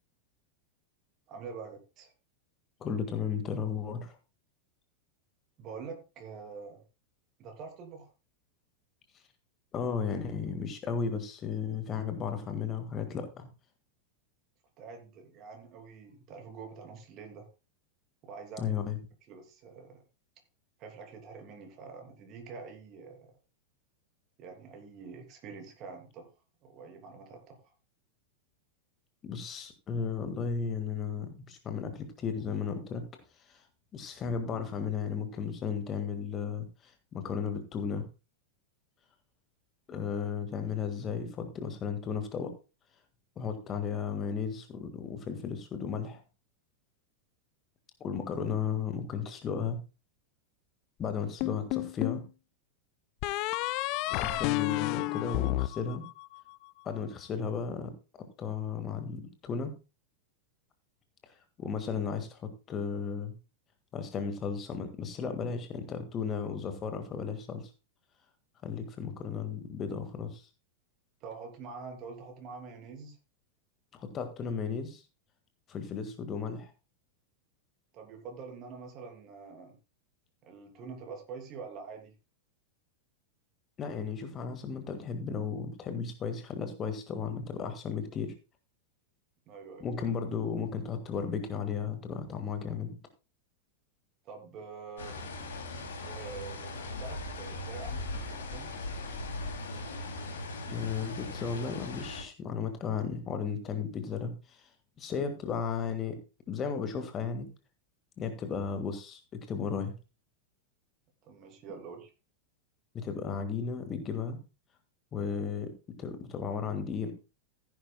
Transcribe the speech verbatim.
عامل ايه بقى يا جد؟ كله تمام، انت إيه الاخبار؟ بقول لك آه، انت بتعرف تطبخ؟ اه يعني مش قوي، بس في حاجات بعرف اعملها وحاجات لا. كنت قاعد جعان قوي، انت عارف الجو بتاع نص الليل ده، وعايز اعمل ايوه ايوه. اكل بس آه، خايف الاكل يتحرق مني، فما تديك اي آه، يعني اي اكسبيرينس كده عن الطبخ او اي معلومات عن الطبخ. بص آه والله يعني انا مش بعمل اكل كتير زي ما انا قلت لك، بس في حاجات بعرف اعملها. يعني ممكن مثلا تعمل آه، مكرونه بالتونه. آه تعملها ازاي؟ فضي مثلا تونه في طبق، وحط عليها مايونيز و- وفلفل اسود وملح، والمكرونه ممكن تسلقها. بعد ما تسلقها تصفيها، تصفيها من المية وكده وتغسلها. بعد ما تغسلها بقى تحطها مع التونة. ومثلا لو عايز تحط آه، عايز تعمل صلصة م- بس لا بلاش، يعني انت تونة وزفارة فبلاش صلصة. خليك في المكرونة البيضاء وخلاص. طب احط معاها، انت قلت احط معاها مايونيز؟ حط على التونة مايونيز، فلفل اسود وملح. طب يفضل ان انا مثلا آه، التونة تبقى سبايسي ولا عادي؟ لا يعني شوف على حسب ما انت بتحب، لو بتحب السبايسي خليها سبايسي طبعا، هتبقى احسن بكتير. ايوه ايوه. ممكن برضو ممكن تحط باربيكيو عليها تبقى طعمها جامد. طب آه، آه، بتعرف ازاي اعمل بيتزا؟ آه، البيتزا والله ما عنديش معلومات أوي عن حوار إنك تعمل بيتزا ده، بس هي بتبقى يعني زي ما بشوفها يعني. هي بتبقى، بص اكتب ورايا. طب ماشي، يلا قول. بتبقى عجينة بتجيبها، وبتبقى عبارة عن دقيق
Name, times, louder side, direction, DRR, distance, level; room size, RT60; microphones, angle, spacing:
voice 1, 1.3-2.1 5.6-6.8 7.4-8.1 14.8-17.5 18.2-18.8 19.3-20.0 20.8-23.3 24.4-26.3 26.6-27.7 54.1-54.4 71.2-73.2 77.9-79.8 80.4-82.1 89.5-89.9 94.2-95.2 96.0-98.7 111.2-112.1, right 5 dB, 35° right, 4 dB, 3.0 m, -46 dB
voice 2, 2.8-4.2 9.7-13.5 18.6-19.0 29.2-33.1 33.4-33.6 33.9-38.0 39.9-42.5 43.3-46.2 48.0-49.8 51.0-52.2 54.1-56.0 56.8-57.9 58.4-59.7 61.2-63.3 63.9-67.7 68.6-70.5 73.9-75.0 75.7-76.7 83.8-88.3 89.8-92.9 100.6-104.7 105.0-106.2 106.5-107.5 108.2-109.9 112.9-114.4 115.1-115.7 116.0-117.1, left 6 dB, 25° left, 8 dB, 1.7 m, -34 dB
sound 1, 51.4-52.2 53.2-56.6, left 20 dB, 40° left, 0.5 m, -31 dB
sound 2, 95.0-102.2, left 2 dB, 65° left, 2.7 m, -39 dB
15.5 x 10.0 x 2.2 m, 0.29 s
figure-of-eight pair, 90°, 0 cm